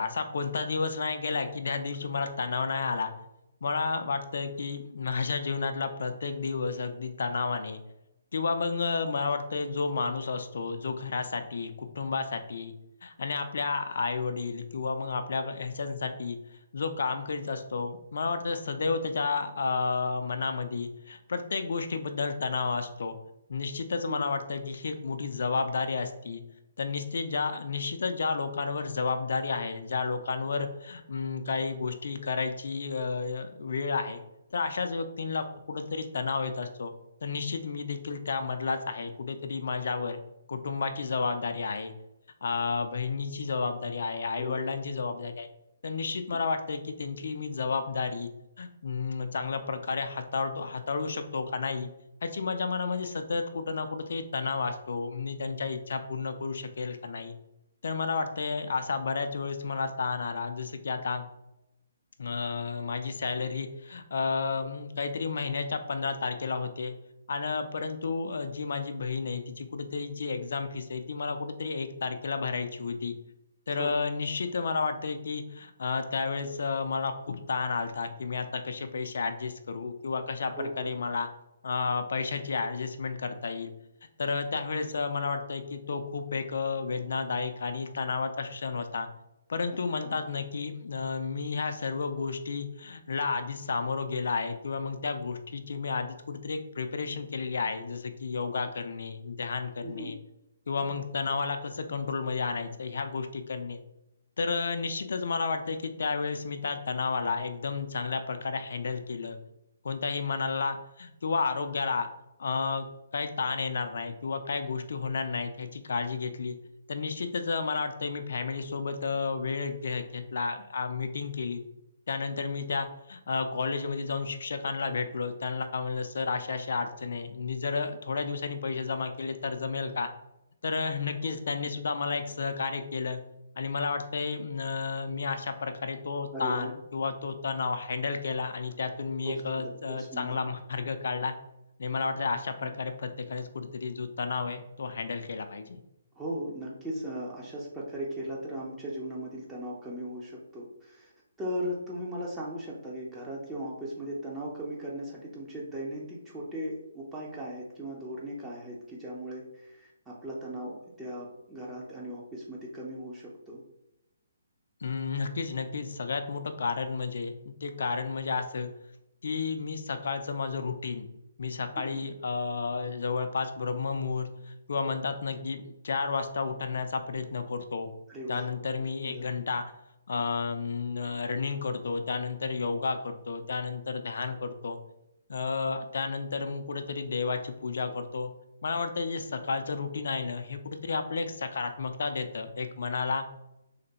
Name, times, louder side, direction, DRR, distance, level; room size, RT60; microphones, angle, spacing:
voice 1, 0.0-3.1 3.6-7.8 8.3-12.7 13.0-16.4 16.7-23.2 23.5-26.4 26.8-34.2 34.5-36.9 37.2-40.2 40.5-41.9 42.4-45.5 45.8-48.3 48.6-51.9 52.2-57.4 57.8-61.3 62.2-66.9 67.3-73.1 73.7-81.3 81.6-83.7 84.2-89.1 89.5-100.2 100.7-103.8 104.4-109.4 109.8-112.1 112.4-112.9 113.1-116.6 116.9-121.6 122.1-130.1 130.6-133.2 133.6-141.3 141.8-145.8 164.8-168.7 169.2-171.1 171.4-177.9 178.3-179.6 180.1-184.8 185.3-188.3 188.6-193.4, left 4 dB, 65° left, 7 dB, 0.3 m, -31 dB
voice 2, 80.6-80.9 90.0-90.2 99.8-100.1 131.2-131.4 136.3-136.7 139.2-140.4 142.6-142.7 146.2-151.1 151.4-163.6 171.7-172.1 178.1-178.5 179.0-179.2, equal, 10° right, -4 dB, 0.5 m, -38 dB
3.1 x 2.1 x 2.8 m, 0.89 s
figure-of-eight pair, 140°, 0 cm